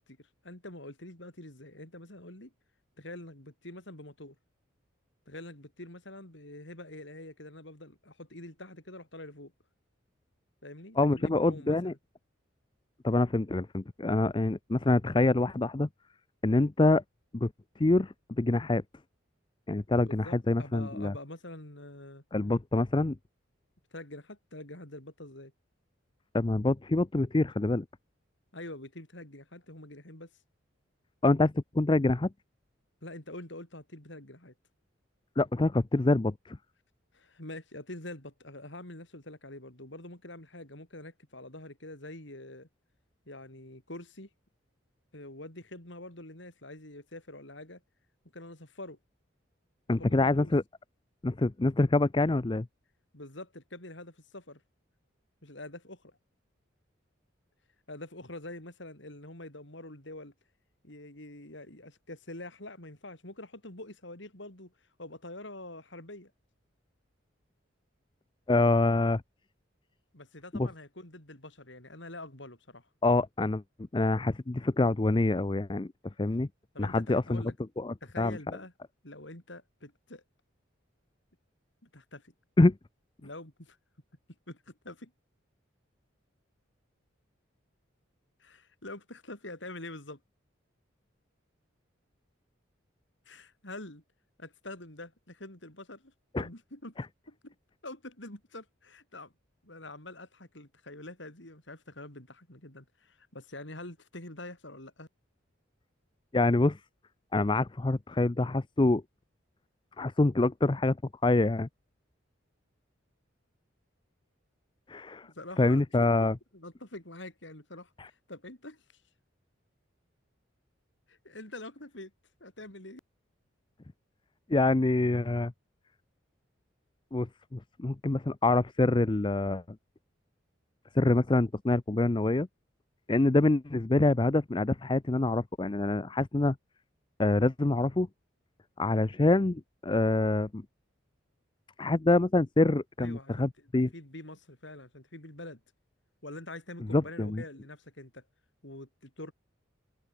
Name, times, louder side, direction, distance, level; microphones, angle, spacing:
voice 1, 0.0-2.5 3.0-4.4 5.3-9.5 10.6-12.0 19.9-22.2 23.9-25.5 28.5-30.3 33.0-34.5 37.1-42.7 43.3-44.3 45.1-47.8 48.3-49.0 49.9-50.5 53.1-54.6 55.4-56.1 57.9-60.3 60.8-64.7 65.0-66.3 70.1-72.9 76.7-77.5 78.0-78.7 79.0-80.2 81.8-82.3 83.2-83.8 84.5-85.1 88.4-90.2 93.2-94.0 94.4-97.0 97.3-97.5 97.8-99.3 99.6-105.1 115.2-116.3 116.5-119.0 121.1-122.1 122.4-123.0 143.0-143.5 143.9-145.6 146.2-148.2 148.6-149.3, left 2 dB, 65° left, 5.2 m, -45 dB
voice 2, 11.0-11.9 13.0-15.9 16.4-17.0 17.3-17.5 17.8-18.8 19.7-21.1 22.3-23.2 26.3-27.8 31.2-32.3 35.4-36.6 49.9-50.6 51.2-52.7 68.5-69.2 70.5-70.7 73.0-73.6 73.9-75.9 76.2-76.5 76.8-77.4 77.8-78.4 82.6-82.7 96.3-96.5 106.3-106.8 107.3-109.0 110.0-111.0 111.2-111.7 114.9-115.3 115.6-116.3 118.0-118.1 124.5-125.5 127.1-129.6 130.9-132.5 133.1-136.6 137.2-138.1 138.8-140.6 141.8-143.9 146.9-147.4, left 2 dB, 25° left, 0.5 m, -26 dB
head